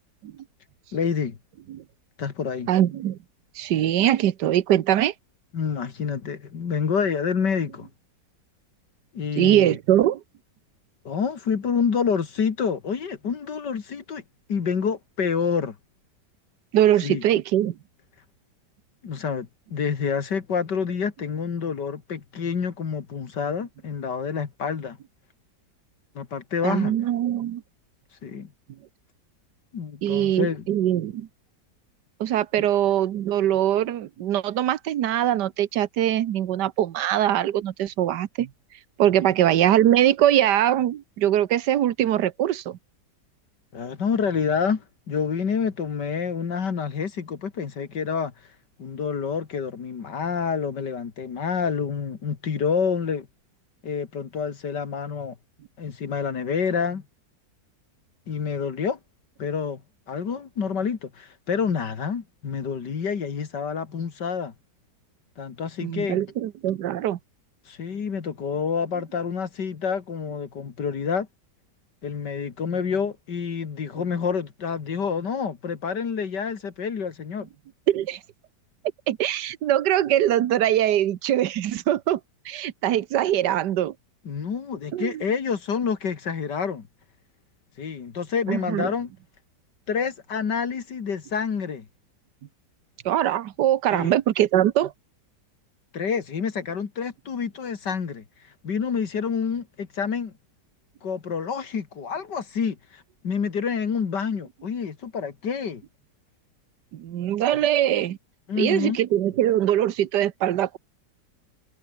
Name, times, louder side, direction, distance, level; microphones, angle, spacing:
voice 1, 0.9-1.4 2.2-2.7 5.5-7.9 9.1-9.8 11.0-14.2 14.5-15.8 17.0-17.2 19.0-25.0 26.2-26.9 28.2-28.5 29.7-30.6 43.7-48.3 48.8-53.3 53.8-55.4 55.8-57.0 58.3-59.0 59.4-59.8 60.1-64.5 65.4-66.2 67.7-71.3 72.0-77.5 84.3-86.9 87.8-89.1 89.9-91.9 93.9-94.1 95.9-98.2 98.6-100.3 101.0-105.8 108.5-109.0, left 6 dB, 80° left, 2.6 m, -28 dB
voice 2, 2.7-3.2 3.5-5.1 9.4-10.2 16.7-17.8 26.6-27.6 30.0-31.3 32.2-38.5 39.0-42.8 65.8-67.2 77.9-78.2 79.1-82.2 82.4-83.9 84.9-85.2 88.5-88.9 93.0-94.9 106.9-108.2 108.6-110.8, right 12 dB, 75° right, 1.5 m, -22 dB
omnidirectional pair, 1.8 m